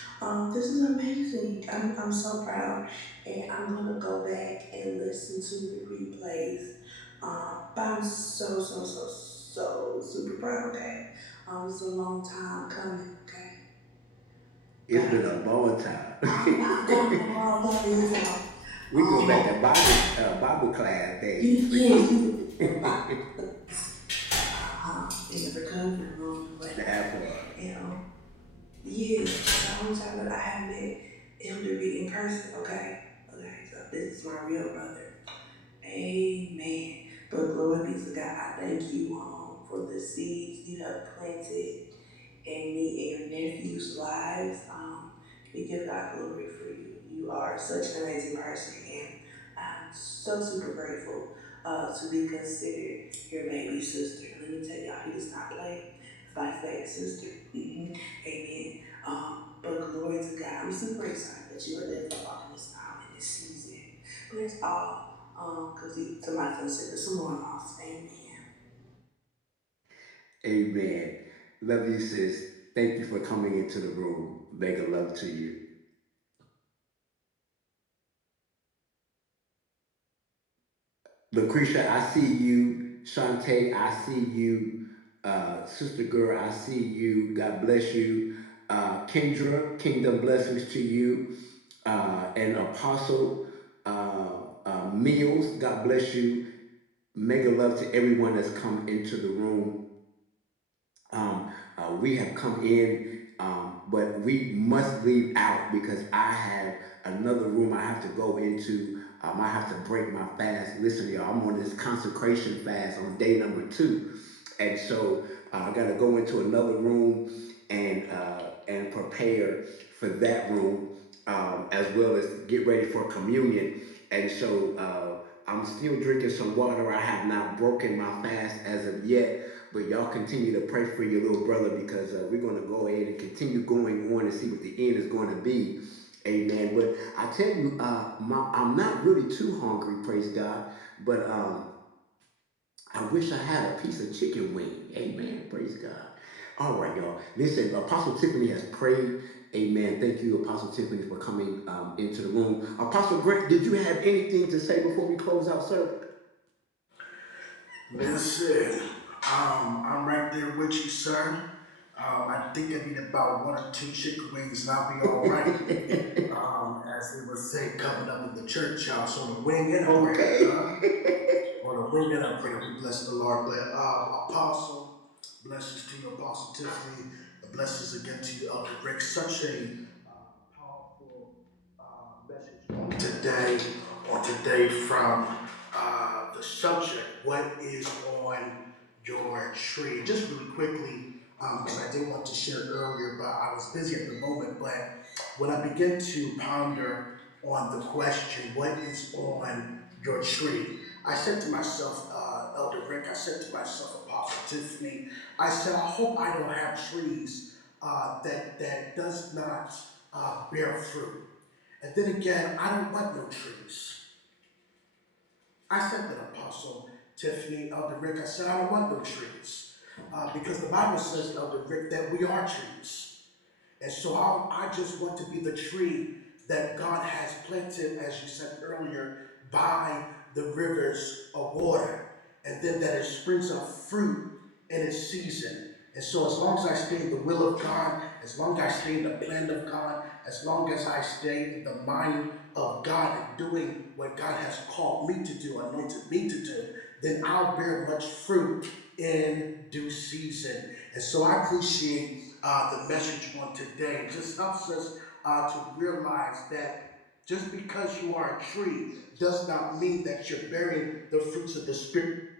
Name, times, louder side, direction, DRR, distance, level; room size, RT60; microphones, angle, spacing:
voice 1, 0.0-13.6 14.9-15.1 16.2-19.4 21.4-22.3 22.6-22.9 23.7-24.2 24.5-27.9 28.8-33.0 33.3-59.4 59.6-68.4, equal, 30° right, -6 dB, 1.1 m, -33 dB
voice 2, 14.9-16.6 16.9-17.0 18.9-21.4 22.6-22.7 26.8-27.5 70.0-70.1 70.4-71.1 71.6-72.4 72.8-75.6 81.3-82.8 83.1-84.7 85.2-91.5 91.8-93.4 93.8-96.4 97.2-99.7 101.1-120.8 121.3-125.2 125.5-141.7 142.9-155.9 165.2-166.3 169.9-171.4, right 3 dB, 85° right, 2 dB, 0.4 m, -27 dB
sound 1, 17.4-30.9, left 1 dB, 40° left, 0.9 m, -35 dB
voice 3, 157.0-165.5 166.3-170.7 171.6-174.9 175.4-180.3 180.6-181.2 181.8-188.5 189.0-191.0 191.4-197.0 197.4-207.4 207.8-209.8 210.1-211.1 211.8-213.9 215.7-216.8 217.2-223.1 223.8-226.0 226.5-229.2 229.5-232.0 232.4-234.2 234.7-235.6 235.9-249.4 249.7-256.7 257.3-262.0, left 2 dB, 70° left, 0 dB, 0.6 m, -31 dB
4.3 x 2.3 x 3.7 m, 0.92 s
head